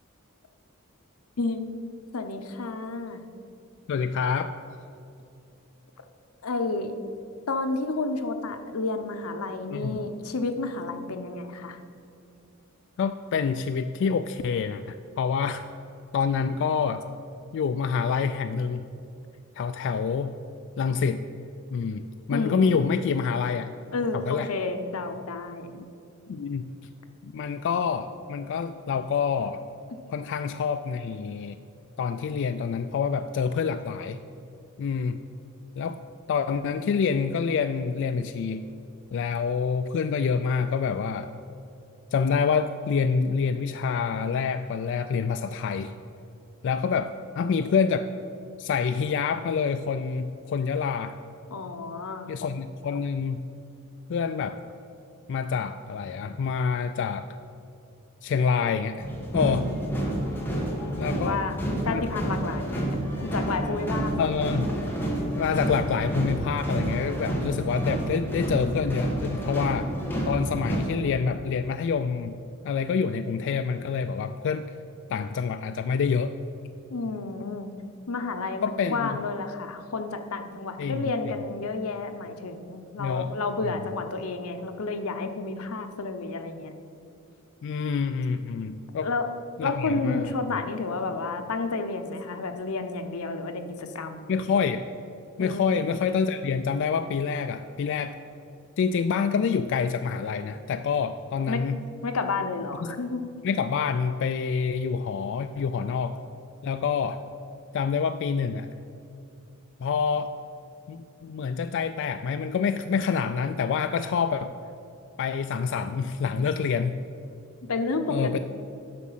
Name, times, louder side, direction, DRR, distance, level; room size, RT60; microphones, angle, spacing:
voice 1, 1.4-1.7 2.1-3.2 6.4-6.9 7.5-11.8 22.3-22.8 23.9-25.7 51.5-52.3 59.4-59.8 61.1-61.6 61.8-62.8 63.3-64.1 76.9-77.7 78.1-86.7 89.0-89.3 89.6-94.3 95.4-95.6 101.5-101.6 102.0-103.3 117.6-118.4, left 3 dB, 85° left, 7 dB, 0.8 m, -31 dB
voice 2, 3.9-4.5 9.7-10.0 13.0-15.7 16.1-17.0 17.5-18.8 19.6-20.3 20.8-21.3 21.7-23.7 24.1-24.5 25.7-25.8 26.3-26.6 27.2-29.6 30.1-31.6 32.0-34.2 34.8-35.2 35.8-36.0 36.3-38.7 39.1-41.3 42.1-45.9 46.6-48.1 48.6-51.2 52.3-53.5 54.1-54.6 55.3-57.3 58.2-59.1 59.3-59.7 61.0-61.4 61.8-62.0 64.2-64.7 65.3-69.9 70.3-72.4 72.6-74.7 75.1-76.3 78.6-79.2 80.8-81.1 83.0-83.3 83.6-83.7 87.6-89.1 89.6-90.6 94.3-94.8 95.4-98.2 98.8-101.8 102.8-102.9 103.4-106.2 106.6-107.2 107.7-108.7 109.8-110.4 110.9-114.5 115.2-117.0 118.1-118.4, left 6 dB, 55° left, 9 dB, 0.3 m, -27 dB
sound 1, 59.0-70.9, right 1 dB, 10° left, 1.5 m, -29 dB
9.8 x 6.1 x 5.7 m, 2.6 s
head